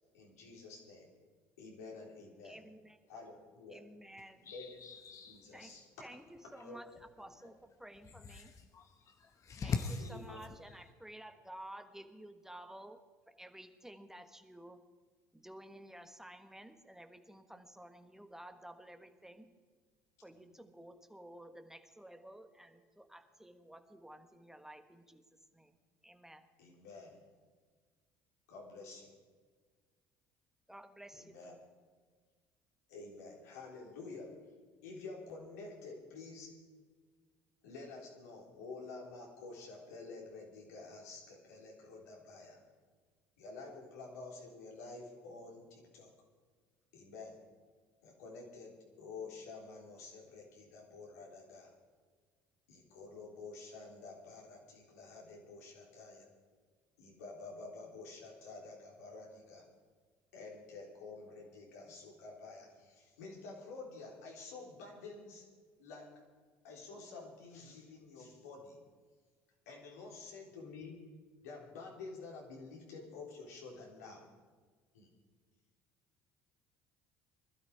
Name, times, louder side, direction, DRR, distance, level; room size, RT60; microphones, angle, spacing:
voice 1, 0.1-1.1 1.6-2.6 3.1-3.8 4.4-4.8 5.2-6.1 6.4-6.8 10.0-10.5 20.3-20.4 26.6-27.2 28.5-29.1 31.1-31.5 32.9-34.4 34.8-36.5 37.6-42.6 43.4-46.1 46.9-47.4 48.0-51.7 52.7-56.3 57.0-59.6 60.3-65.5 65.8-66.2 66.6-68.8 69.7-71.0 71.4-74.3 74.9-75.1, left 3 dB, 80° left, -2 dB, 3.8 m, -50 dB
voice 2, 2.4-3.0 3.7-4.5 5.5-5.7 6.0-8.5 9.6-9.7 10.1-13.0 13.3-14.8 15.3-19.5 20.2-25.2 25.5-25.8 26.0-26.5 30.7-31.6, right 1 dB, 5° right, 7 dB, 1.3 m, -53 dB
voice 3, 4.4-5.5 8.0-10.8, left 5 dB, 40° left, 7 dB, 1.0 m, -42 dB
20.0 x 12.5 x 4.9 m, 1.5 s
hypercardioid pair, 65°, 9 cm